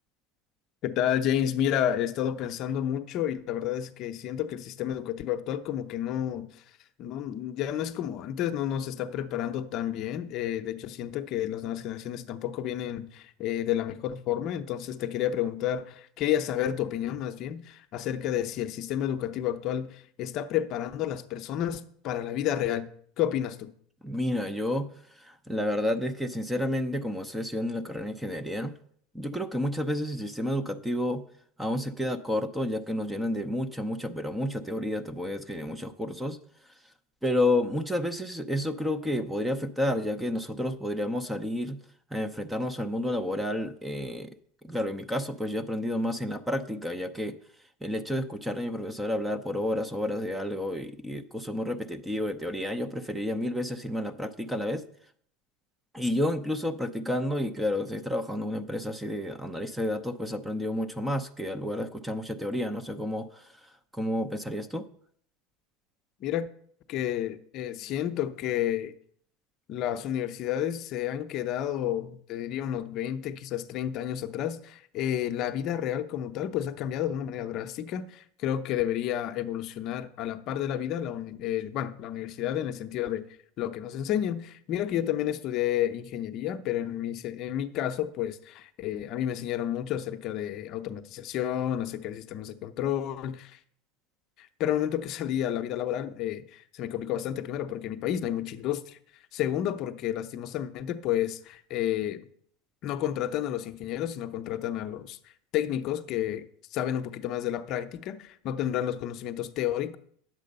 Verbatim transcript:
¿Qué tal, James? Mira, he estado pensando mucho y la verdad es que siento que el sistema educativo actual como que no, no ya no es como antes, no nos está preparando tan bien. Eh, de hecho, siento que las nuevas generaciones tampoco vienen eh, de la mejor forma. Entonces, te quería preguntar, quería saber tu opinión más bien acerca de si el sistema educativo actual está preparando a las personas para la vida real. ¿Qué opinas tú? Mira, yo la verdad es que sinceramente como estoy estudiando la carrera de ingeniería, yo creo que muchas veces el sistema educativo aún se queda corto ya que nos llenan de mucha, mucha, pero mucha teoría, te puedes decir, de muchos cursos, pero muchas veces eso creo que podría afectar ya que nosotros podríamos salir a enfrentarnos al mundo laboral. Eh, claro, en mi caso pues yo he aprendido más en la práctica ya que el hecho de escuchar a mi profesor hablar por horas, horas de algo y, y curso muy repetitivo de teoría, yo preferiría mil veces irme a la práctica a la vez. Y yo incluso practicando y claro, estoy trabajando en una empresa así de analista de datos, pues he aprendido mucho más que al lugar de escuchar mucha teoría. No sé cómo, cómo pensarías tú. Mira que eh, siento que las universidades se han quedado, te diría, unos veinte quizás treinta años atrás. Eh, la vida real como tal, pues ha cambiado de una manera drástica. Creo que debería evolucionar a la par de la vida, la, uni- eh, bueno, la universidad en el sentido de lo que nos enseñan. Mira que yo también estudié ingeniería, pero en mi, se- en mi caso, pues eh, a mí me enseñaron mucho acerca de automatización, acerca de sistemas de control. Pero al momento que salí a la vida laboral, eh, se me complicó bastante. Primero, porque en mi país no hay mucha industria. Segundo, porque lastimosamente, pues, eh, no contratan a los ingenieros, sino contratan a los técnicos que saben un poquito más de la práctica, no tendrán los conocimientos teóricos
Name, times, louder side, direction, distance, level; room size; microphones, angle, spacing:
voice 1, 0.8-6.6 7.0-22.9 23.2-23.7 66.2-66.5 66.9-68.9 69.7-83.3 83.6-93.6 94.4-99.0 99.3-102.2 102.8-105.2 105.5-106.4 106.7-110.0, left 11 dB, 50° left, 0.7 m, -31 dB
voice 2, 24.0-28.7 29.1-31.2 31.6-36.4 37.2-41.8 42.1-44.4 44.6-47.3 47.8-54.8 55.9-64.9, left 1 dB, 5° right, 0.7 m, -30 dB
9.8 x 7.6 x 5.3 m
supercardioid pair, 125°, 0 cm